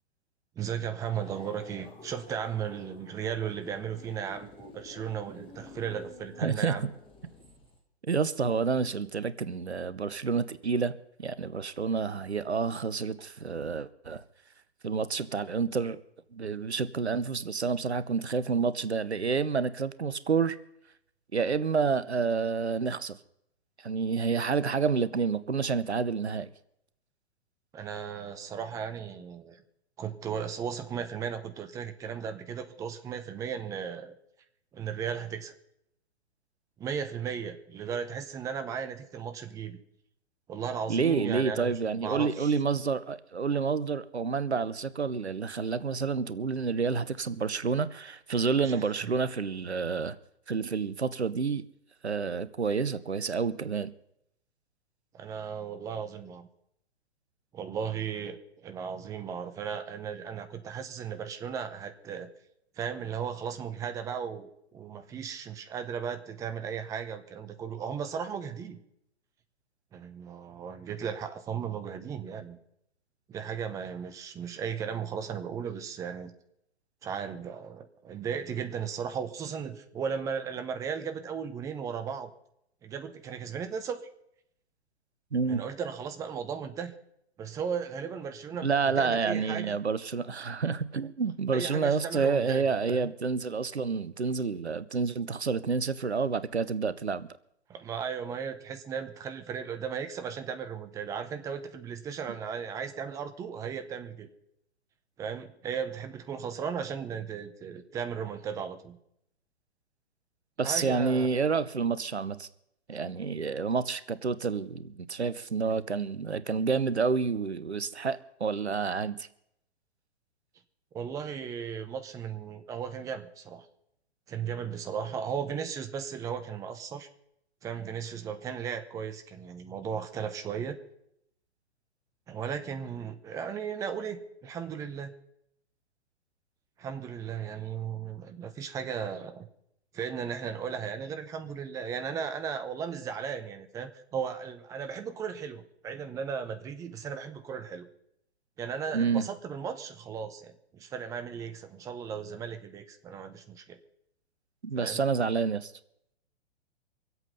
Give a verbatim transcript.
ازيك يا محمد، اخبارك ايه؟ شفت يا عم الريال واللي بيعملوا فينا يا عم، وبرشلونة والتغفيله اللي غفلتها لنا يا عم. يا اسطى، هو انا مش قلت لك ان برشلونة تقيلة؟ يعني برشلونة هي اه خسرت في في الماتش بتاع الانتر ب- بشق الانفس، بس انا بصراحة كنت خايف من الماتش ده، لا يا اما نكسبكم سكور يا اما آه نخسر. يعني هي حاجة حاجة من الاتنين، ما كناش هنتعادل نهائي. انا الصراحه يعني كنت واثق مية في المية. انا كنت قلت لك الكلام ده قبل كده، كنت واثق مية في المية ان ان الريال هتكسب مية في المية، لدرجه تحس ان انا معايا نتيجه الماتش في جيبي. والله العظيم ليه يعني ليه انا طيب؟ مش ما يعني قول لي قول لي اعرفش. مصدر قول لي مصدر او منبع الثقة اللي خلاك مثلا تقول ان الريال هتكسب برشلونة، في ظل ان برشلونة في ال- في ال- في الفترة دي آه، كويسة كويسة قوي كمان. انا والله العظيم ما أعرف. والله العظيم ما اعرف. انا انا انا كنت حاسس ان برشلونه هت فاهم اللي هو خلاص مجهده بقى و... ومفيش، مش قادره بقى تعمل اي حاجه والكلام ده كله. هم الصراحه مجهدين يعني، ما هو جيت للحق فهم مجهدين يعني. دي حاجه ما مش مش اي كلام وخلاص انا بقوله، بس يعني مش عارف بقى. اتضايقت جدا الصراحه، وخصوصا هو لما لما الريال جابت اول جونين ورا بعض، جابت كانوا كسبانين اتنين صفر. انا مم. قلت انا خلاص بقى الموضوع منتهي، بس هو غالبا برشلونه لا لا، بتعمل اي يعني حاجه. برشلونة اي برشلونة حاجه يا عشان اسطى، تعمل هي هي رومنتادا، هي فاهم؟ بتنزل اصلا، بتنزل بتنزل تخسر اتنين صفر الاول، بعد كده تبدأ تلعب بقى. ما ايوه، ما هي تحس انها بتخلي الفريق اللي قدامها يكسب عشان تعمل رومنتادا. عارف انت وانت في البلاي ستيشن انا عاي- عايز تعمل ار اتنين، هي بتعمل كده. فاهم؟ هي بتحب تكون خسرانه عشان ت- ت- تعمل رومنتادا على طول. بس حاجه. يعني ايه رأيك في الماتش عامة؟ يعني الماتش كتوتال، انت شايف ان هو كان كان جامد قوي و- ويستحق ولا عادي؟ والله ماتش من هو كان جامد بصراحه. كان جامد بصراحه. هو فينيسيوس بس اللي هو كان مقصر. فاهم؟ فينيسيوس لو كان لعب كويس كان يعني الموضوع اختلف شويه. ولكن يعني نقول ايه، الحمد لله. الحمد لله يعني. ما فيش حاجه في ان ان احنا نقولها يعني غير الحمد لله. يعني انا انا والله مش زعلان يعني، فاهم؟ هو ال- انا بحب الكره الحلوه، بعيدا ان انا مدريدي، بس انا بحب الكره الحلوه. يعني انا امم. اتبسطت بالماتش خلاص، يعني مش فارق معايا مين اللي يكسب. ان شاء الله لو الزمالك اللي يكسب انا ما عنديش مشكله. بس فاهم؟ انا زعلان يا اسطى.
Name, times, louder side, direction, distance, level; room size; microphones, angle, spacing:
voice 1, 0.6-6.9 27.7-29.6 30.0-34.2 34.7-35.5 36.8-39.8 40.5-42.6 48.7-48.8 55.1-56.5 57.5-62.3 62.8-68.8 69.9-72.6 73.3-76.3 77.0-82.3 82.8-84.1 85.5-86.9 87.4-88.7 89.0-89.8 91.5-93.0 97.7-104.3 105.2-109.0 110.6-111.3 112.9-113.0 120.9-123.7 124.3-127.1 127.6-130.8 132.3-135.1 136.8-139.5 139.9-147.9 148.6-153.8 154.7-155.0, right 7 dB, 10° right, 0.7 m, -36 dB
sound 1, 1.1-7.8, left 3 dB, 15° left, 2.0 m, -52 dB
voice 2, 6.4-6.7 8.1-14.2 14.8-16.0 16.3-20.6 21.3-23.2 23.8-26.5 40.9-50.2 50.5-51.6 52.0-53.9 85.3-85.7 88.6-97.3 110.6-112.5 112.9-119.3 148.9-149.3 154.6-155.7, right 5 dB, 80° right, 0.8 m, -29 dB
24.5 x 8.2 x 5.5 m
figure-of-eight pair, 115°, 33 cm